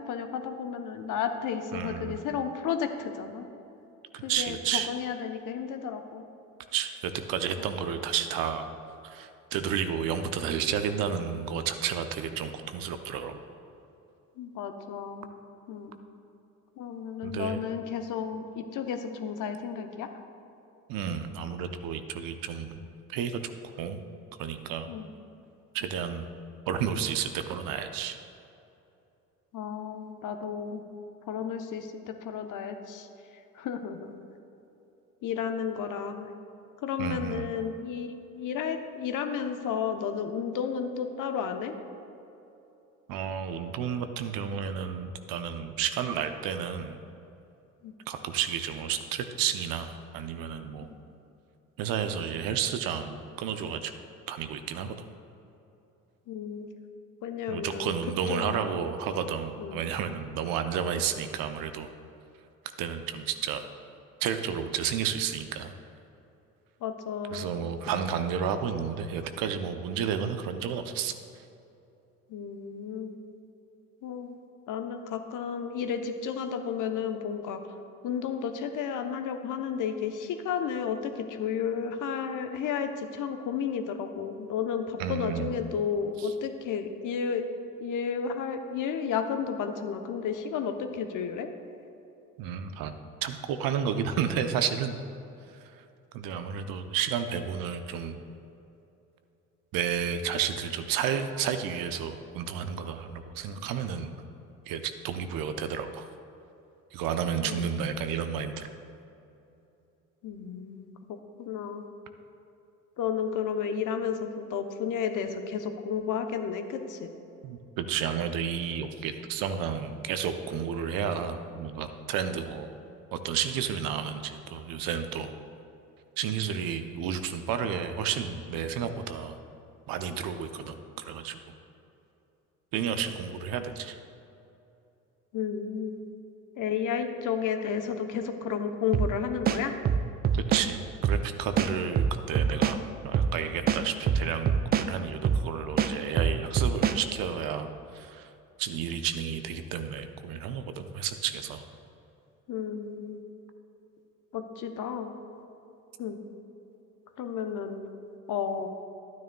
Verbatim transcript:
번역하다 보면은 나한테 있어서 음. 그게 새로운 프로젝트잖아. 그치, 그게 그치. 적응해야 되니까 힘들더라고. 그치. 여태까지 했던 거를 다시 다 되돌리고 영부터 다시 시작한다는 거 자체가 되게 좀 고통스럽더라고. 맞아. 음. 그러면은 근데 너는 계속 이쪽에서 종사할 생각이야? 음, 아무래도 이쪽이 좀 페이가 좋고 그러니까 응. 최대한 벌어놓을 수 있을 때 벌어놔야지. 아, 나도 벌어놓을 수 있을 때 벌어놔야지. 일하는 거라. 음, 그러면은 이 일할 일하면서 너는 운동은 또 따로 안 해? 어, 운동 같은 경우에는 나는 시간 날 때는 가끔씩 이제 뭐 스트레칭이나 아니면은 뭐 회사에서 이제 헬스장 끊어줘가지고 다니고 있긴 하거든. 음, 무조건 왜냐면 운동을 보통 하라고 하거든. 왜냐면 너무 앉아만 있으니까 아무래도 그때는 좀 진짜 체력적으로 문제 생길 수 있으니까. 맞아. 그래서 뭐 반강제로 하고 있는데 여태까지 뭐 문제되거나 그런 적은 없었어. 음, 어, 나는 가끔 일에 집중하다 보면은 뭔가 운동도 최대한 하려고 하는데 이게 시간을 어떻게 조율할, 해야 할지 참 고민이더라고. 너는 바쁜 음, 와중에도 어떻게 일, 일, 할, 일, 야근도 많잖아. 근데 시간 어떻게 조율해? 음, 다 참고 하는 거긴 한데 사실은. 근데 아무래도 시간 배분을 좀 내 자신을 좀 살, 살기 위해서 운동하는 거다라고 생각하면은 이게 동기부여가 되더라고. 이거 안 하면 죽는다 약간 이런 마인드. 음, 그렇구나. 너는 그러면 일하면서도 너 분야에 대해서 계속 공부하겠네, 그치? 그렇지. 아무래도 이 업계 특성상 계속 공부를 해야 뭔가 트렌드고 어떤 신기술이 나오는지 또 요새는 또 신기술이 우후죽순 빠르게 훨씬 내 생각보다 많이 들어오고 있거든. 그래가지고 끊임없이 공부를 해야 되지. 음, 에이아이 쪽에 대해서도 계속 그런 공부를 하는 거야? 그치. 그래픽 카드를 그때 내가 아까 얘기했다시피 대량 구매를 한 이유도 그걸로 이제 에이아이 학습을 시켜야 진- 일이 진행이 되기 때문에 구매를 한 거거든. 회사 측에서. 음, 멋지다. 음, 그러면은, 어,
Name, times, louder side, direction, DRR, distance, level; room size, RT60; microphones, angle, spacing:
voice 1, 0.0-3.5 4.2-6.2 14.4-15.3 15.7-16.0 16.8-20.1 24.9-25.1 29.5-30.8 31.3-33.1 33.5-34.1 35.2-36.3 36.8-41.7 47.8-47.9 50.8-51.0 56.3-56.7 57.2-57.9 58.3-58.7 59.6-59.8 66.8-67.5 72.3-73.2 74.0-74.4 74.7-77.6 78.0-87.4 87.8-91.5 107.4-107.7 110.2-110.9 111.4-111.9 113.0-117.1 135.3-136.0 136.6-139.7 152.5-153.2 154.3-155.1 156.0-156.2 157.2-157.8 158.3-158.7, left 7 dB, 45° left, 7 dB, 0.8 m, -32 dB
voice 2, 1.7-2.2 4.1-4.9 6.7-8.7 9.0-13.4 17.2-17.6 20.9-22.8 23.1-23.5 23.8-24.0 24.4-24.9 25.7-26.3 26.7-28.2 37.0-37.5 43.1-47.0 48.1-50.9 51.8-53.9 54.3-55.0 57.5-61.9 62.8-63.7 64.2-65.7 67.3-71.1 85.0-85.5 86.2-86.3 92.4-93.0 93.2-95.0 95.5-95.8 96.1-98.2 99.7-104.1 104.7-106.1 106.9-108.7 117.4-122.7 123.1-125.3 126.2-129.4 129.9-131.5 132.7-134.0 140.3-148.3 148.6-151.6, right 8 dB, 55° right, 9 dB, 0.7 m, -31 dB
sound 1, 138.9-139.1 139.4-140.7 141.0-141.2 141.6-142.8 143.1-143.3 143.7-144.9 145.2-145.4 145.8-147.0, right 7 dB, 25° right, 0.3 m, -24 dB
12.5 x 9.3 x 2.3 m, 2.8 s
figure-of-eight pair, 55°, 43 cm